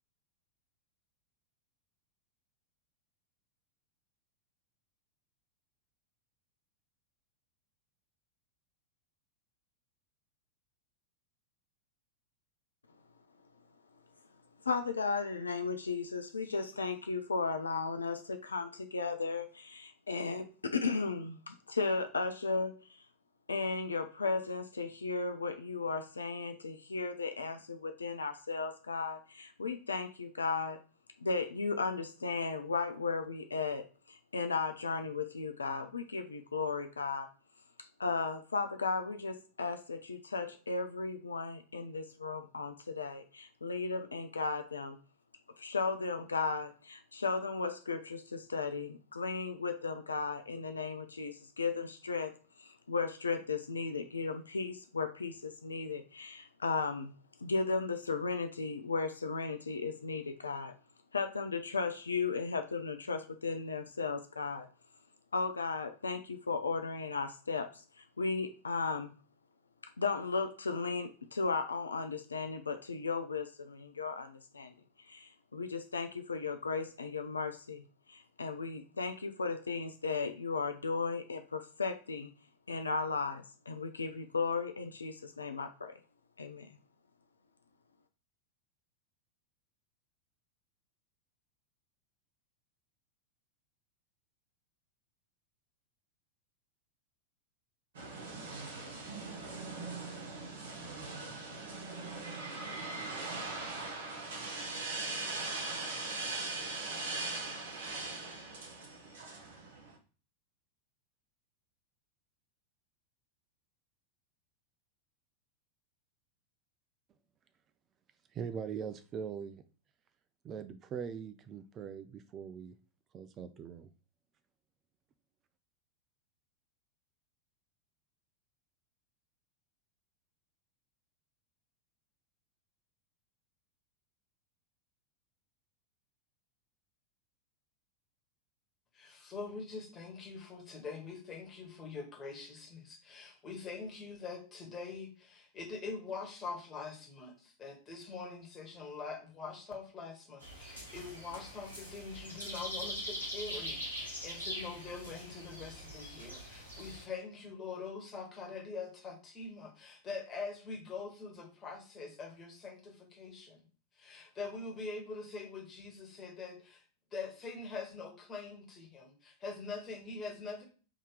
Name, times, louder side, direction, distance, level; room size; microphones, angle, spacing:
voice 1, 14.6-23.0 23.5-30.8 31.2-37.3 37.8-45.0 45.6-52.3 52.6-57.1 57.4-60.7 61.1-64.7 65.3-69.1 70.0-74.7 75.1-82.3 82.7-85.9 86.4-86.7, left 4 dB, 75° left, 0.4 m, -35 dB
sound 1, 97.9-109.9, right 3 dB, 60° right, 1.0 m, -40 dB
voice 2, 118.3-119.6 120.4-122.8 123.1-123.9, right 7 dB, 30° right, 0.4 m, -41 dB
voice 3, 138.9-163.6 164.0-166.8 167.1-170.7, left 4 dB, 25° left, 1.4 m, -44 dB
sound 2, 150.4-157.0, equal, 80° right, 1.5 m, -42 dB
3.6 x 2.8 x 4.7 m
figure-of-eight pair, 90°, 0 cm